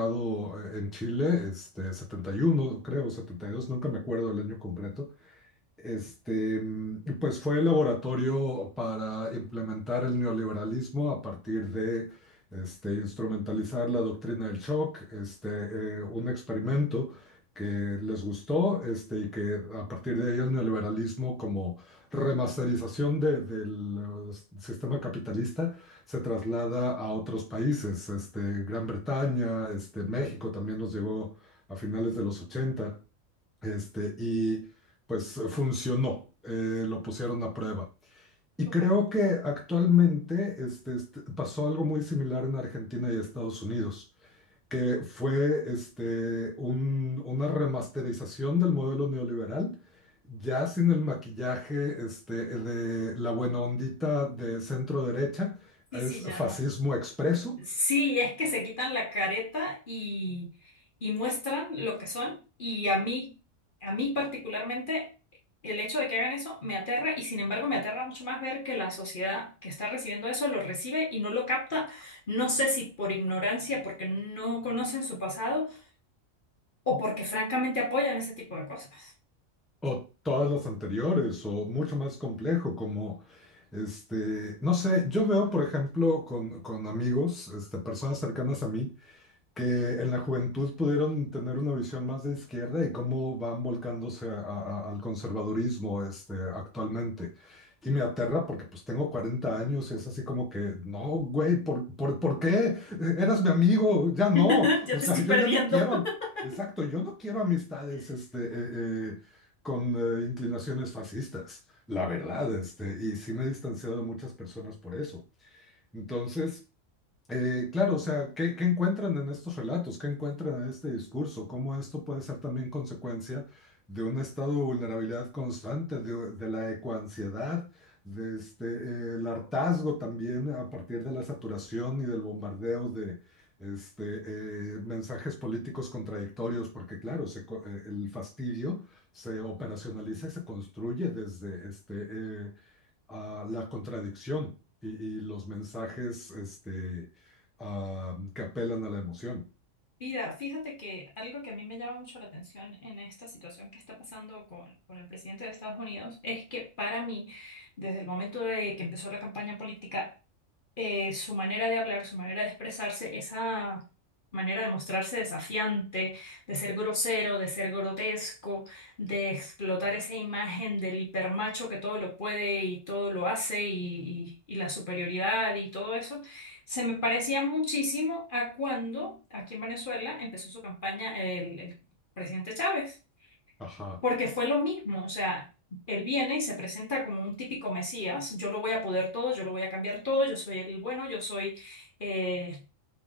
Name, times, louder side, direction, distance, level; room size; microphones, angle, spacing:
voice 1, 0.0-5.4 5.8-31.3 31.7-33.0 33.6-34.7 35.1-37.9 38.1-38.2 38.6-44.0 44.7-49.8 50.3-57.6 79.8-89.3 89.6-106.0 106.4-109.2 109.6-111.6 111.9-115.2 115.9-116.6 117.3-127.7 128.0-133.2 133.6-138.8 139.1-142.5 143.1-144.5 144.8-147.1 147.6-149.4 183.6-184.0, left 2 dB, ahead, 0.8 m, -31 dB
voice 2, 55.9-56.6 57.8-60.5 61.0-63.3 63.8-65.1 65.6-75.8 76.9-79.1 104.3-106.6 150.0-160.1 160.8-163.8 164.3-181.7 182.2-182.9 184.0-185.5 185.9-192.6, left 2 dB, 45° left, 1.0 m, -31 dB
4.1 x 3.3 x 3.7 m
omnidirectional pair, 1.3 m